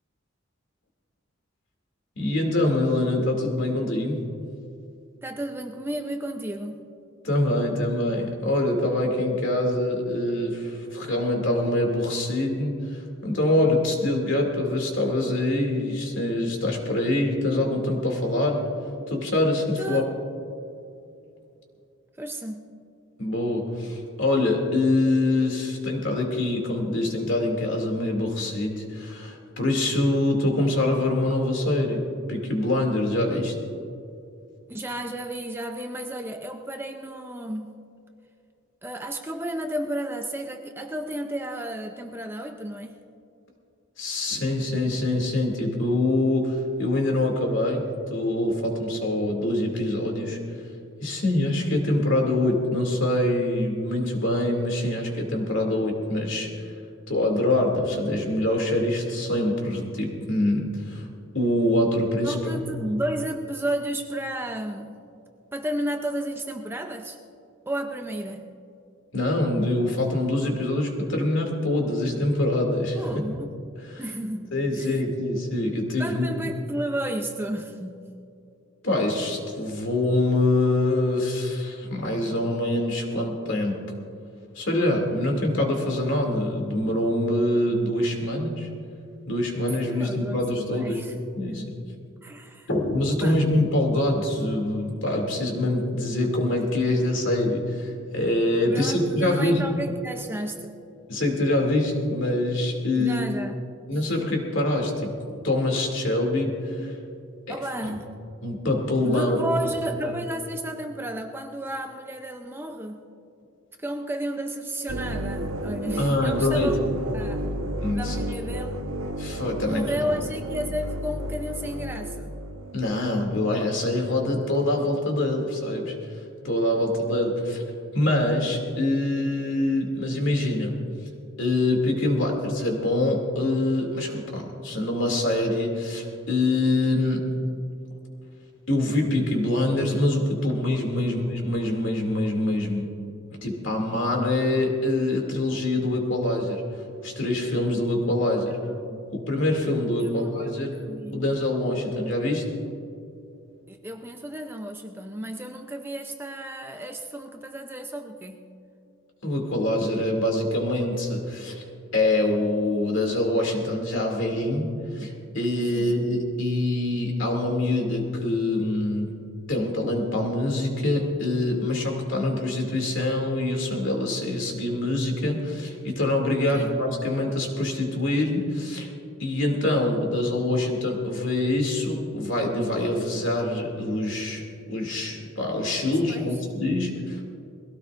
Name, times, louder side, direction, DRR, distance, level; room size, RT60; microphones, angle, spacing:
voice 1, 2.2-4.2 7.2-18.7 19.1-20.0 23.2-33.5 44.0-47.8 48.1-50.4 51.0-56.7 57.1-61.1 61.3-62.8 69.1-73.2 73.8-74.1 74.5-76.3 78.8-83.8 84.5-88.7 89.3-91.0 91.4-91.6 92.7-99.6 101.1-103.2 103.9-105.1 105.4-106.9 107.5-107.6 107.8-107.9 108.4-109.4 110.0-110.1 116.0-116.7 117.8-118.3 119.2-119.8 122.7-125.9 126.4-127.6 127.9-130.8 131.4-137.3 138.7-142.9 143.4-146.6 147.0-148.6 149.1-150.7 151.1-152.5 159.2-161.6 161.9-169.2 169.5-178.9 179.2-187.2, left 1 dB, 60° left, 1 dB, 2.6 m, -25 dB
voice 2, 5.2-6.9 19.8-20.1 22.2-22.7 34.7-37.7 38.8-43.0 62.2-65.0 65.5-67.2 67.7-68.5 72.9-73.5 74.0-75.0 76.0-78.1 89.8-91.1 91.4-91.8 92.2-92.7 93.2-93.4 98.7-100.8 102.9-103.6 103.9-104.1 107.5-108.1 109.0-113.0 113.8-116.8 117.1-117.4 117.9-118.7 119.6-122.3 126.9-127.0 141.0-141.1 148.5-149.0 150.0-151.2 153.7-158.5 165.7-165.9 176.5-176.7 185.9-186.3, right 1 dB, 10° right, 4 dB, 0.5 m, -33 dB
sound 1, 114.9-123.0, equal, 90° right, 1.2 m, -32 dB
22.0 x 17.0 x 2.6 m, 2.6 s
head